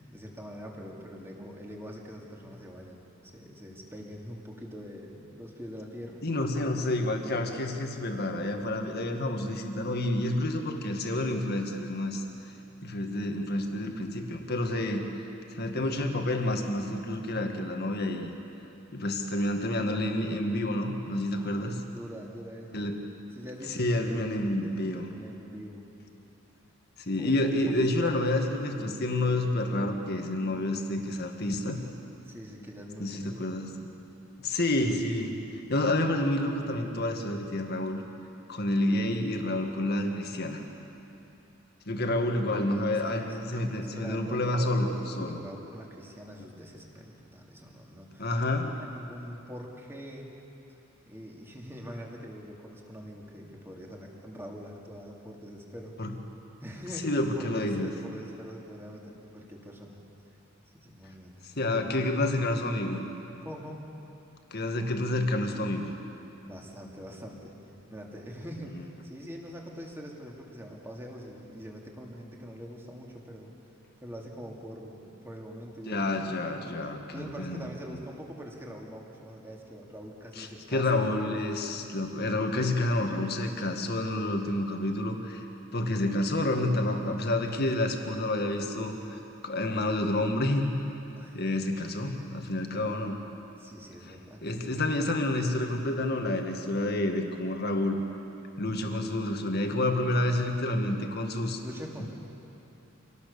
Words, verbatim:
de cierta manera, pero, pero el, ego, el ego hace que esas personas se vayan, se, se despeguen un poquito de los pies de la tierra. Y no sé, no sé, igual, claro, es que es, que es verdad, allá afuera, allá el famoso dicen, ¿no? Y, y es curioso porque el S E O era influencer, no es influencer, influencer desde el principio, pero se, se mete mucho en el papel, más, más incluso que la, que la novia, y, y pues terminan terminándole en, en vivo, ¿no? No sé si te acuerdas. Dura, dura. El, sí, ya terminan en vivo. Sí, y, y de hecho la novia después tiene un novio súper raro, que es el novio este que es artista. Sí, sí, que ya no sé si te acuerdas. Sí, sí. Yo, a mí me parece muy loco también toda la historia que tiene Raúl con el gay y Raúl con la cristiana. Creo que Raúl igual no sabe, ay, se mete, se mete en un problema solo. solo. Raúl con la cristiana es desesperado, eso no, no. Ajá. ¿Por qué? Y, y imagínate que yo conozco un amigo que, que podría ser Raúl actuado por desespero. ¿Por? Sí, pero ¿por qué lo dices? Por desespero se podría meter con cualquier persona. Sí, sí, ¿qué, ¿qué tan cercano es tu amigo? ¿Cómo? ¿Qué tan cercano es tu amigo? Bastante, bastante. Mírate. Sí, sí, él nos ha contado historias, por ejemplo, que se van a paseos y, y se mete con gente que no le gusta mucho, pero, pero lo hace como por, por el momento. Ya, ya, ya. Entonces me parece que también se lo busca un poco, pero es que Raúl va mucho más allá, es que Raúl casi se Es que Raúl es... Raúl casi no, se casó en el último capítulo, porque se casó realmente, a pesar de que la esposa lo haya visto en manos de otro hombre, eh, se casó, al fin y al cabo, ¿no? Es, es, también, es también una historia completa, ¿no? La, la historia de, de cómo Raúl lucha con su homosexualidad y como la primera vez literalmente con sus... ¿Lucha con?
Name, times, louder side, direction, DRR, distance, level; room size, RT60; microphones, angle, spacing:
voice 1, 0.0-6.2 21.4-22.9 23.3-25.9 27.2-28.2 32.2-33.5 42.9-48.3 48.8-50.3 51.0-56.0 56.6-60.0 60.8-62.1 63.4-63.8 66.4-67.6 67.9-73.5 74.0-76.7 77.1-81.1 91.2-91.4 93.6-94.8 101.6-102.1, equal, 10° right, -1 dB, 2.8 m, -44 dB
voice 2, 6.2-12.2 12.8-15.1 15.5-18.3 18.9-21.8 22.7-22.9 23.8-25.1 27.1-31.8 33.0-33.9 34.4-35.3 35.7-38.0 38.5-40.6 41.9-45.4 48.2-48.8 56.0-56.1 57.0-57.9 61.6-63.0 64.5-65.9 75.9-77.6 77.9-78.0 80.4-85.4 85.7-89.2 89.4-90.7 91.3-93.2 94.4-98.0 98.6-101.6 102.0-102.1, left 1 dB, 50° left, 3 dB, 1.9 m, -29 dB
26.5 x 18.5 x 7.0 m, 2.9 s
head